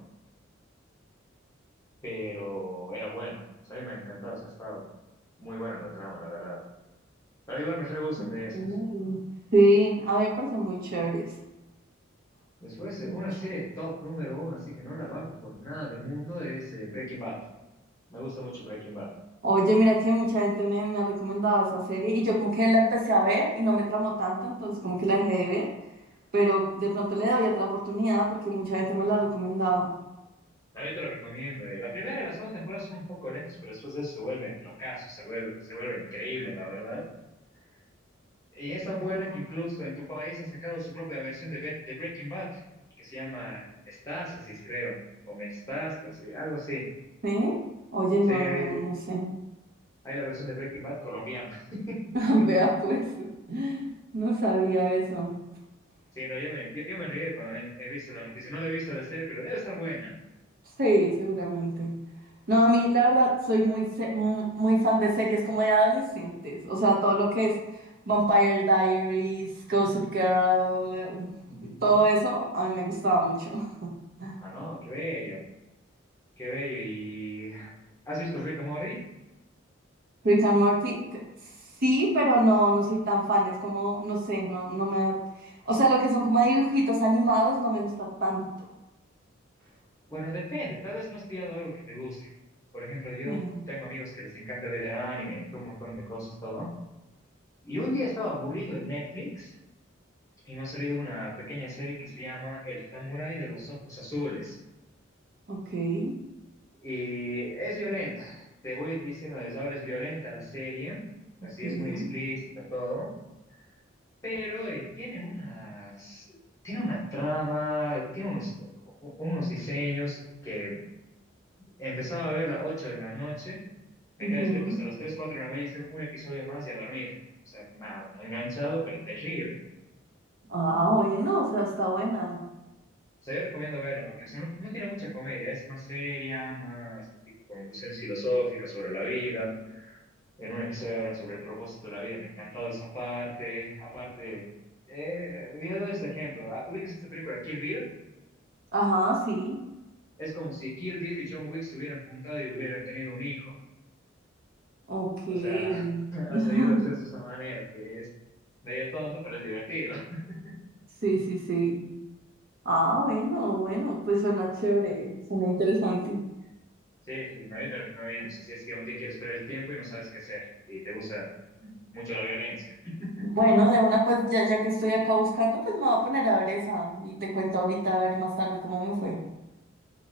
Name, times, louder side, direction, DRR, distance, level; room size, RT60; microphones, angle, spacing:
voice 1, 2.0-4.8 5.4-6.6 7.5-8.6 12.6-17.4 18.1-19.1 30.7-37.1 38.5-42.6 43.0-44.9 45.2-46.8 48.3-48.8 50.0-52.6 56.1-60.1 71.5-72.0 74.4-75.4 76.4-77.7 78.1-79.0 90.1-92.3 92.7-96.7 97.6-99.5 100.4-104.6 106.8-111.0 111.4-113.1 114.2-116.2 116.6-118.7 119.0-120.8 121.8-123.6 124.2-127.1 127.4-129.6 133.2-137.1 137.5-140.0 140.4-144.4 144.9-147.8 150.2-153.5 155.3-158.1 158.6-160.4 167.1-171.3 171.6-173.3, equal, 15° left, -7 dB, 1.0 m, -35 dB
voice 2, 8.5-9.2 9.5-11.3 13.0-13.2 19.4-25.7 26.3-29.9 39.1-39.2 47.2-47.6 47.9-49.3 52.1-55.4 60.8-61.9 62.5-67.5 68.1-71.3 71.8-73.9 74.2-74.3 80.2-81.0 81.8-85.2 85.7-88.4 93.3-93.6 105.5-106.1 111.6-112.1 124.2-124.8 130.5-132.4 148.7-149.6 154.9-156.0 156.3-156.8 161.0-161.9 162.7-166.2 173.4-179.2, right 1 dB, 50° right, -2 dB, 0.6 m, -25 dB
2.8 x 2.7 x 2.7 m, 0.98 s
head